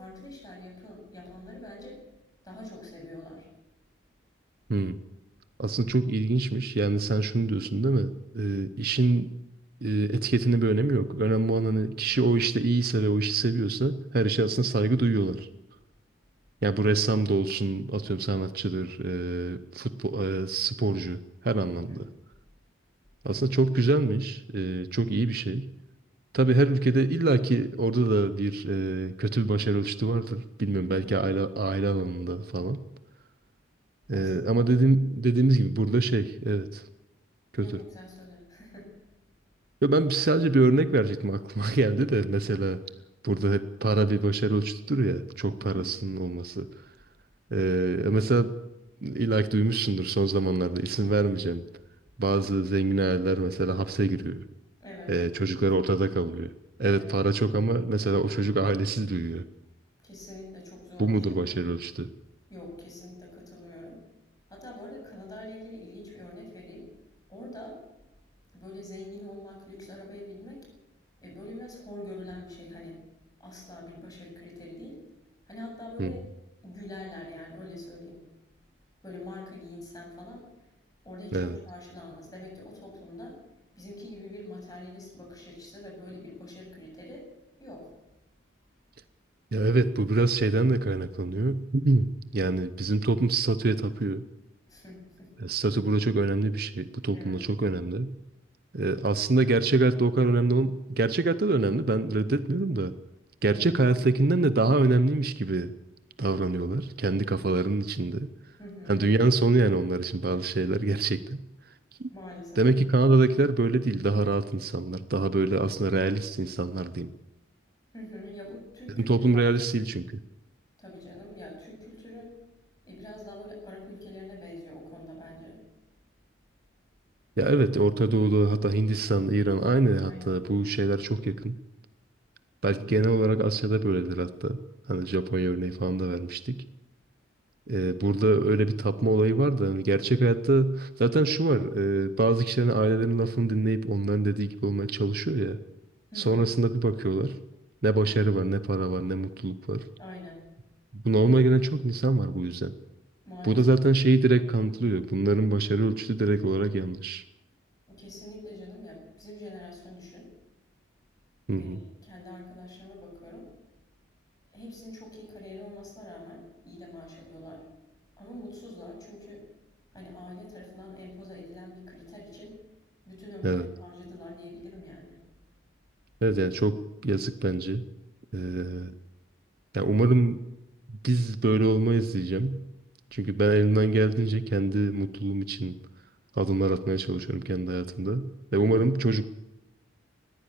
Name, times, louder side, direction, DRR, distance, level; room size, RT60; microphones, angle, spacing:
voice 1, 0.0-2.0 2.4-3.5 14.4-14.6 21.7-22.0 30.9-31.2 34.1-34.6 37.6-38.9 45.6-45.9 54.8-55.2 56.8-57.1 60.0-61.3 62.5-64.0 64.5-66.9 67.3-67.8 68.5-70.7 71.2-73.0 73.4-75.0 75.5-76.2 76.6-78.2 79.0-80.4 81.0-83.4 83.8-87.3 87.6-87.9 94.7-95.3 97.1-97.5 103.4-103.8 108.6-108.9 112.1-112.6 117.9-119.8 120.8-122.3 122.8-125.6 130.0-130.4 146.1-146.5 150.0-150.4 153.3-153.6 157.9-160.3 161.6-163.5 164.5-167.7 168.2-169.5 169.9-172.6 173.0-175.2 188.6-188.9, left 1 dB, 20° left, 1 dB, 7.7 m, -44 dB
voice 2, 5.6-9.3 9.8-15.5 16.6-22.0 23.2-25.7 26.3-32.8 34.1-36.8 37.5-37.7 39.8-42.8 43.2-46.7 47.5-48.5 49.0-51.6 52.2-54.4 55.1-56.5 56.8-59.4 61.0-62.1 76.0-76.1 81.3-81.6 89.5-94.2 95.4-98.2 98.7-102.9 103.4-105.7 106.2-108.3 108.9-111.5 112.0-112.1 112.6-117.1 119.0-120.0 127.4-131.6 132.6-134.6 134.9-136.6 137.7-145.6 146.1-147.4 147.8-149.8 150.9-152.7 153.4-157.2 161.5-161.8 173.4-173.7 176.2-177.8 178.3-178.9 179.7-180.4 181.0-182.6 183.1-185.7 186.3-189.3, right 2 dB, 50° right, 13 dB, 0.7 m, -25 dB
21.0 x 15.0 x 8.6 m, 0.97 s
head